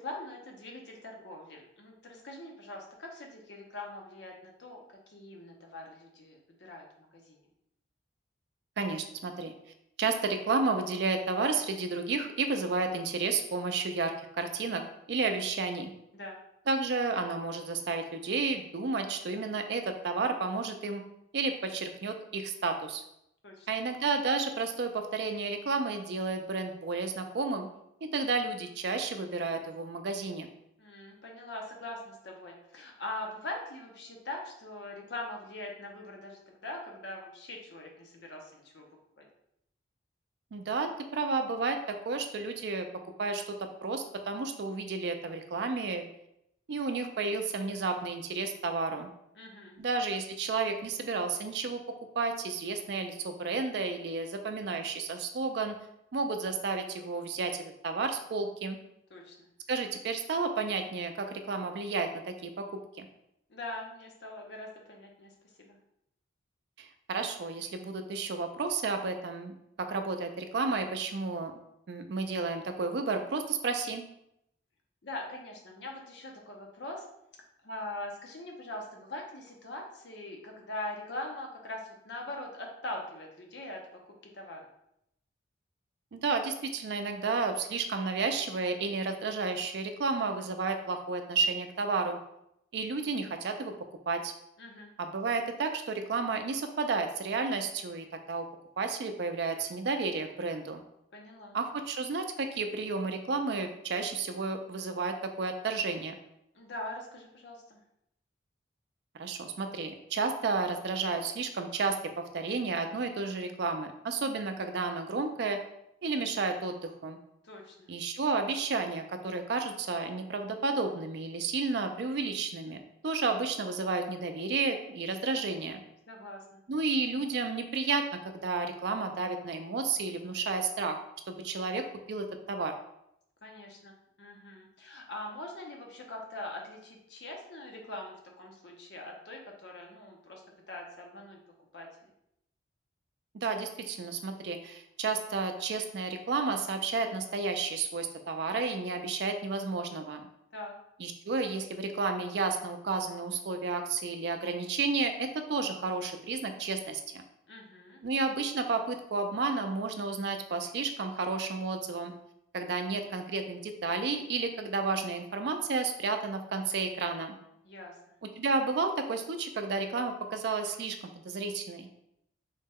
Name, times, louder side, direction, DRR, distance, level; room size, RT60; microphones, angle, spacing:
voice 1, 0.0-7.4 16.1-16.4 23.4-23.7 30.8-38.9 39.2-39.3 49.3-49.8 59.1-59.3 63.5-65.3 65.6-65.8 75.0-77.1 77.6-84.6 94.6-94.9 101.1-101.6 106.5-107.8 117.4-117.9 126.1-126.6 133.4-141.4 141.7-142.1 150.5-150.7 157.5-158.0 167.6-168.0, left 1 dB, 65° left, 1 dB, 0.7 m, -42 dB
voice 2, 8.8-9.5 10.0-14.8 15.1-15.9 16.7-21.0 21.3-23.0 23.7-27.7 28.0-30.5 40.5-42.9 43.2-46.1 46.7-49.1 49.8-51.8 52.2-55.7 56.1-58.8 59.7-63.1 66.8-71.5 71.9-74.0 86.1-92.2 92.7-93.7 94.1-94.3 95.0-98.4 98.8-100.8 101.5-106.1 109.2-115.6 116.0-117.2 117.9-125.8 126.7-131.0 131.3-132.7 143.3-150.3 151.0-157.2 158.0-162.1 162.5-167.3 168.4-171.0 171.2-171.9, right 4 dB, 65° right, 6 dB, 0.4 m, -32 dB
3.8 x 2.2 x 3.4 m, 0.78 s
head